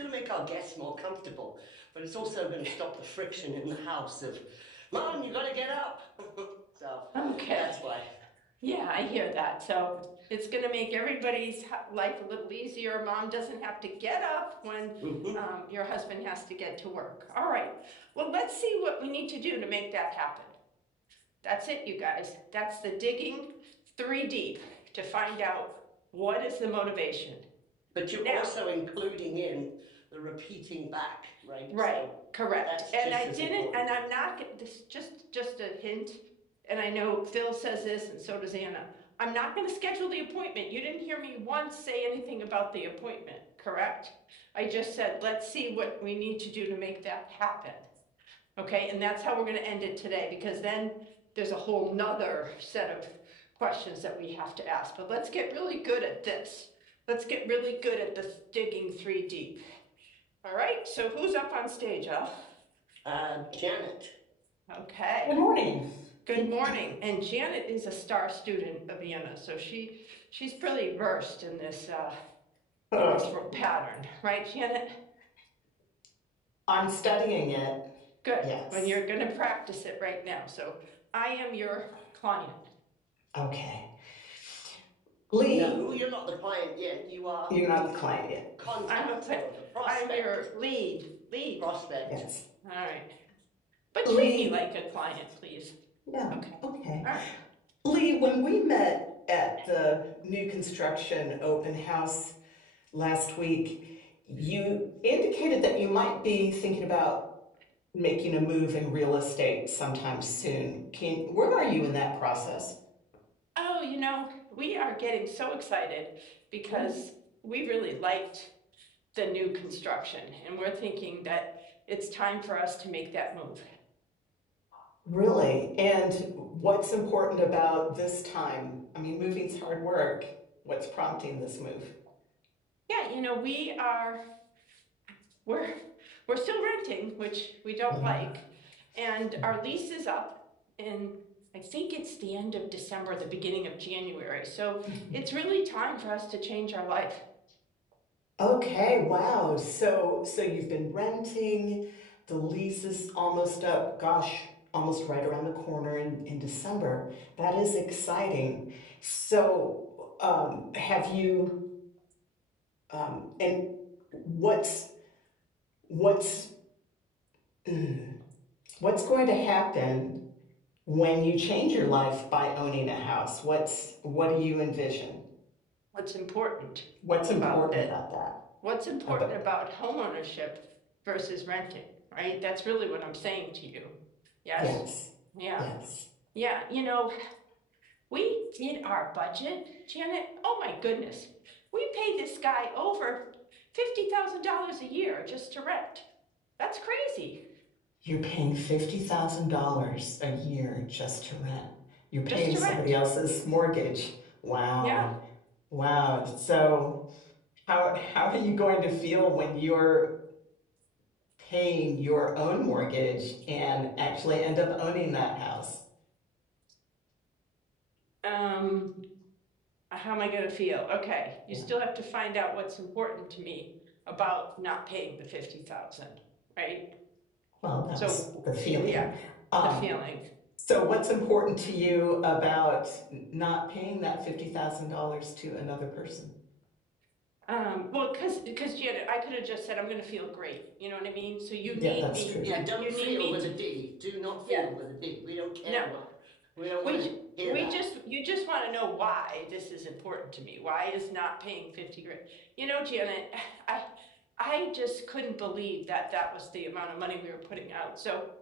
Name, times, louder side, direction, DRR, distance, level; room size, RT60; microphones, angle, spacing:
voice 1, 0.0-6.5 6.8-7.0 7.3-8.2 15.0-15.4 28.1-32.1 32.7-33.8 63.0-64.2 85.5-87.9 88.6-90.2 91.6-92.3 242.4-246.0 246.6-247.0 247.4-247.7, right 2 dB, 30° right, 0 dB, 0.6 m, -36 dB
voice 2, 7.1-7.7 8.6-9.9 10.3-15.0 15.3-20.5 21.4-25.7 26.1-27.4 28.2-28.5 31.7-32.1 32.3-32.7 32.9-36.2 36.6-38.8 39.2-43.9 44.3-47.7 48.3-48.4 48.7-50.9 51.4-56.7 57.1-60.2 60.4-62.6 64.7-65.3 66.3-72.3 73.0-75.0 78.2-81.9 82.2-82.5 88.9-91.6 92.6-93.2 93.9-95.7 96.4-96.6 97.0-97.4 99.6-99.7 104.4-104.5 113.6-117.1 117.4-118.5 118.8-118.9 119.1-123.8 132.9-134.3 134.7-134.8 135.5-140.2 140.8-141.1 141.7-147.2 175.9-176.8 177.4-177.9 178.6-180.5 181.1-181.8 182.1-183.9 184.5-184.8 185.3-185.6 186.3-187.3 187.8-193.2 193.5-195.8 196.6-197.4 202.3-203.0 204.8-205.1 218.2-218.9 219.9-223.6 224.1-226.1 226.6-226.8 228.0-228.2 228.8-229.0 229.7-230.2 237.5-242.3 242.8-243.3 244.5-244.6 245.7-246.0 246.6-247.1 247.4-258.2, right 5 dB, 85° right, 3 dB, 0.4 m, -34 dB
voice 3, 65.2-66.0 66.6-66.7 72.9-73.3 76.7-77.7 78.4-78.6 83.3-84.8 85.3-85.7 87.5-88.7 94.0-94.5 96.1-96.3 96.8-97.3 97.8-98.9 99.3-102.3 102.9-104.8 105.0-107.1 107.9-112.7 116.7-116.9 124.7-126.2 126.5-130.1 130.6-131.9 137.9-138.2 144.9-145.1 148.4-154.5 154.7-159.7 160.2-161.5 162.9-163.5 164.3-164.8 165.9-166.5 167.6-168.1 168.8-170.1 170.9-175.2 177.0-178.3 179.1-179.2 184.6-184.8 185.6-185.7 198.0-201.6 202.1-204.1 204.4-205.0 205.7-207.2 207.7-210.0 211.4-215.8 227.6-228.2 228.6-229.0 229.5-229.8 230.7-236.3 241.7-242.4, left 2 dB, 70° left, 1 dB, 0.6 m, -29 dB
2.4 x 2.1 x 2.5 m, 0.72 s
cardioid pair, 95°, 14 cm